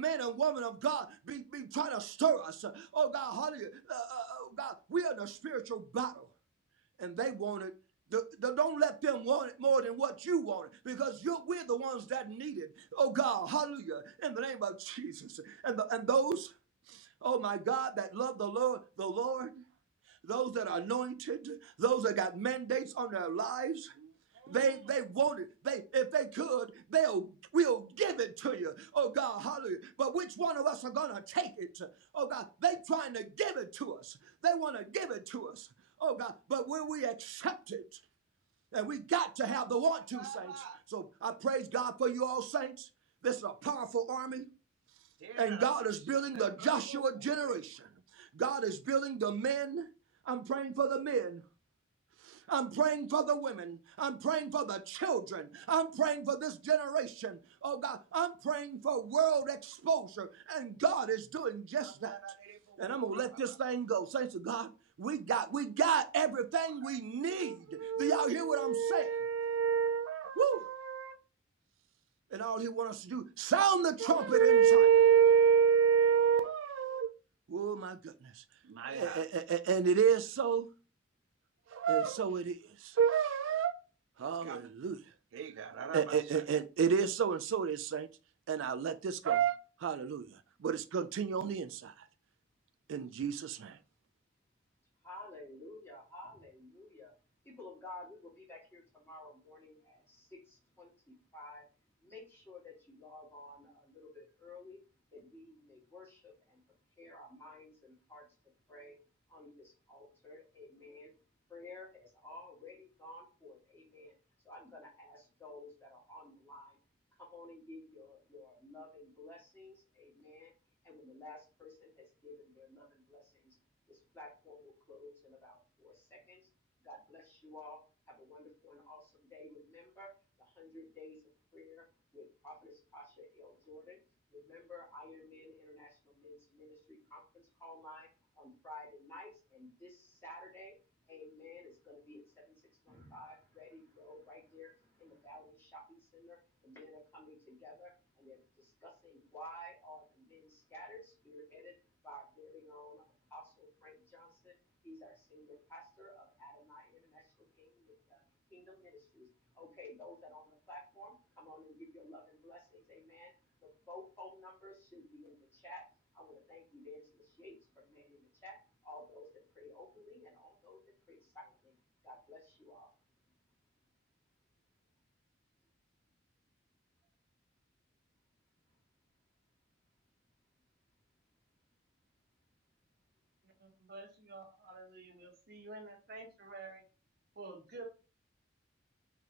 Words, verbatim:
man and woman of God be, be trying to stir us. Oh God, hallelujah. Uh, uh, oh God, we are in a spiritual battle. And they want it. The, the, don't let them want it more than what you want it, because you're, we're the ones that need it. Oh God, hallelujah, in the name of Jesus. And, the, and those, oh my God, that love the Lord, the Lord, those that are anointed, those that got mandates on their lives, They they want it. They if they could, they'll we'll give it to you. Oh God, hallelujah. But which one of us are gonna take it? Oh God, they trying to give it to us. They want to give it to us. Oh God, but will we accept it? And we got to have the want to, saints. So I praise God for you all, saints. This is a powerful army. And God is building the Joshua generation. God is building the men. I'm praying for the men. I'm praying for the women. I'm praying for the children. I'm praying for this generation. Oh God, I'm praying for world exposure. And God is doing just that. And I'm going to let this thing go. Saints of God, we got, we got everything we need. Do y'all hear what I'm saying? Woo! And all he wants us to do, sound the trumpet in Zion. Oh my goodness. My God. And, and it is so. And so it is. Hallelujah. And, and, and it is so, and so it is, saints. And I'll let this go. Hallelujah. But it's continue on the inside. In Jesus' name. Hallelujah. Hallelujah. People of God, we will be back here tomorrow morning at six twenty-five. Make sure that you log on a little bit early, that we may worship and prepare our minds and hearts to pray on this altar. Amen. Prayer has already gone forth. Amen. So I'm going to ask those that are on the line, come on and give your, your love and blessings. Amen. And when the last person has given their love and blessings, this platform will close in about four seconds. God bless you all. Have a wonderful and awesome day. Remember the one hundred days of prayer with Prophetess Tasha L. Jordan. Remember Iron Men International Men's Ministry conference call line on Friday nights. And this Saturday, amen, it's going to be at seven six one five Ready Road right there in the Valley Shopping Center. The men are coming together and they're discussing why are the men scattered, spearheaded by our very own Apostle Frank Johnson. He's our senior pastor of Adonai International Kingdom Ministries. Okay, those that are on the platform, come on and give your love and blessings. Amen. The both phone numbers should be in the chat. I want to thank Evangelist Yates for remaining in the chat. All those that pray openly and all those that pray silently. God bless you all. Bless you all. Hallelujah. We'll see you in the sanctuary for a good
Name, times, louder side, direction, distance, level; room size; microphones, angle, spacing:
voice 1, 0.0-6.3 7.0-7.7 8.1-16.5 16.9-19.5 20.2-24.1 24.4-34.2 34.4-35.7 36.0-37.8 38.7-42.9 43.2-44.5 45.2-47.9 48.2-49.9 50.3-51.4 52.2-64.7 65.0-71.2 72.3-77.1 77.5-80.7 81.7-83.8 84.2-85.0 85.3-88.1 88.5-92.1 92.9-93.8, right 7 dB, 85° right, 0.4 m, -31 dB
voice 2, 95.0-97.1 97.4-101.6 102.0-104.8 105.1-106.6 107.0-108.3 108.7-109.0 109.3-111.1 111.5-114.2 114.4-116.8 117.2-120.5 120.8-123.6 123.9-126.5 126.8-127.8 128.1-130.1 130.4-131.2 131.5-131.8 132.1-134.0 134.3-138.1 138.4-140.7 141.1-151.7 152.0-154.6 154.8-158.2 158.5-159.3 159.5-163.3 163.6-165.9 166.1-170.8 171.1-171.7 172.0-172.9, left 1 dB, 10° left, 2.1 m, -53 dB
voice 3, 183.6-186.8 187.4-187.9, right 3 dB, 55° right, 1.3 m, -49 dB
4.9 x 3.9 x 2.8 m
head